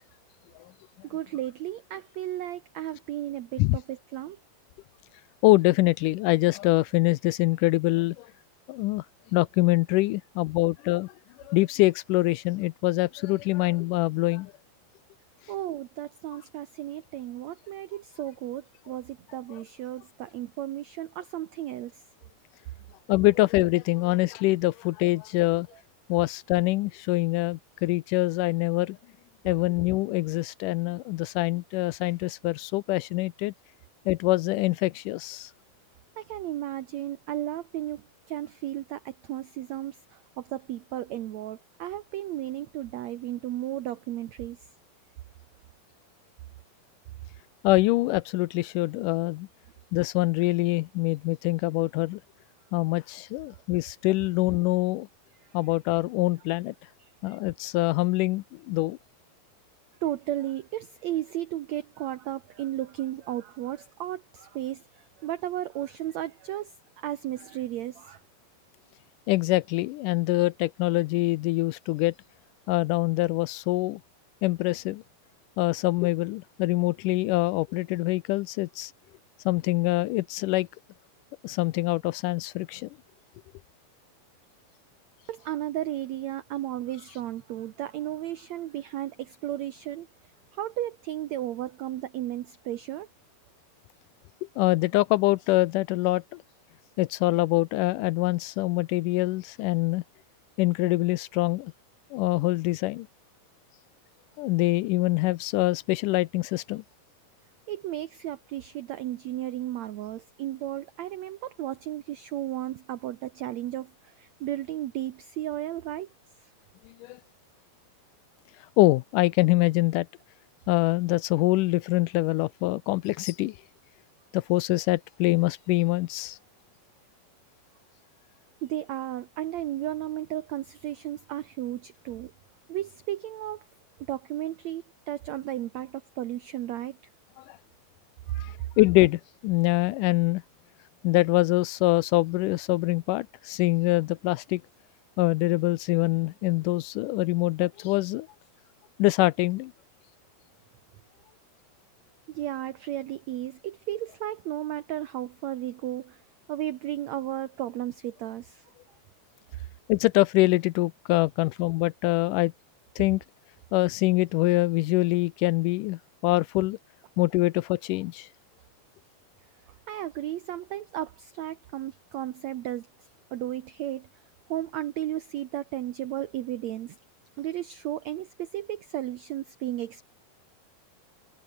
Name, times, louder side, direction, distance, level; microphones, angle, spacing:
voice 1, 1.1-4.4 15.5-22.0 36.2-44.6 57.0-57.4 60.0-66.7 67.0-68.2 85.3-90.1 90.6-93.1 107.7-116.1 128.6-132.3 132.7-133.6 134.1-137.0 152.3-156.2 156.5-158.6 169.9-172.9 173.3-174.1 174.5-177.0 177.4-180.0, right 13 dB, 80° right, 1.6 m, -34 dB
voice 2, 5.4-8.3 8.7-9.0 9.3-11.1 11.4-14.5 23.1-25.7 26.1-29.0 29.5-33.5 34.1-35.5 47.6-49.5 49.9-52.2 52.7-55.1 55.5-56.7 57.2-59.0 69.3-72.1 72.7-74.0 74.4-75.0 75.6-78.9 79.5-80.7 81.4-82.9 94.6-96.4 97.0-100.0 100.6-101.7 102.1-103.1 104.4-106.8 117.0-117.2 118.8-120.1 120.7-123.6 124.3-126.4 137.4-137.6 138.4-140.4 141.0-144.6 145.2-148.3 149.0-149.7 159.9-162.5 163.0-163.2 163.7-166.8 167.2-168.3, left 20 dB, 90° left, 1.8 m, -24 dB
omnidirectional pair, 4.3 m